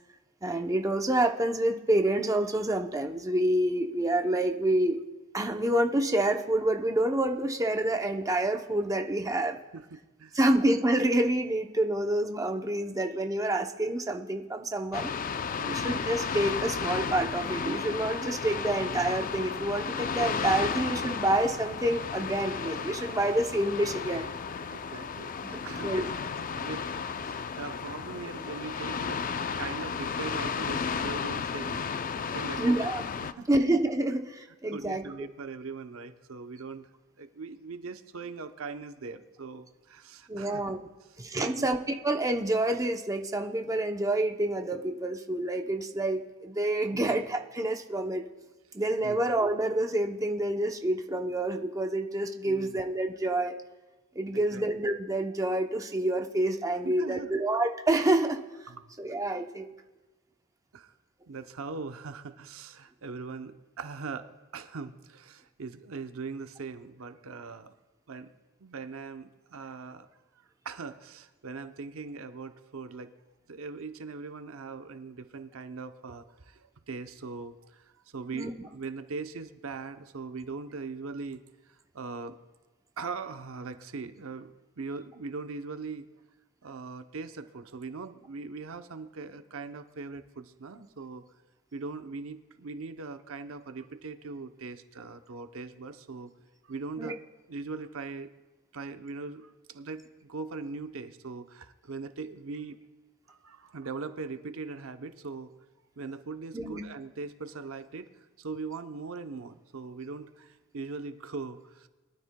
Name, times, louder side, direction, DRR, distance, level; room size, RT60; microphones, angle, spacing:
voice 1, 0.4-5.0 5.3-9.6 10.3-15.1 15.6-24.3 25.8-26.1 32.6-33.0 33.5-35.1 40.3-40.8 41.2-48.2 48.7-53.5 54.2-58.4 59.0-59.7 78.3-78.5 97.0-97.2 106.5-106.8, right 1 dB, 15° right, 4 dB, 0.6 m, -28 dB
voice 2, 9.7-10.4 15.6-16.0 24.7-25.9 26.5-29.2 29.6-32.9 33.4-33.6 34.7-36.9 37.2-40.6 41.4-41.7 46.9-47.2 49.0-49.2 52.5-52.8 54.3-54.7 56.8-57.4 58.7-58.9 60.7-60.9 61.3-67.7 68.1-68.3 68.6-70.1 70.6-73.1 73.5-81.4 81.7-82.4 83.0-86.1 86.6-91.2 91.7-96.3 96.7-97.2 97.5-98.3 98.7-102.8 103.3-105.5 106.0-108.1 108.4-111.9, right 4 dB, 85° right, 9 dB, 0.7 m, -40 dB
sound 1, 14.9-33.3, left 6 dB, 40° left, 0.4 m, -33 dB
22.5 x 12.5 x 2.2 m, 1.1 s
head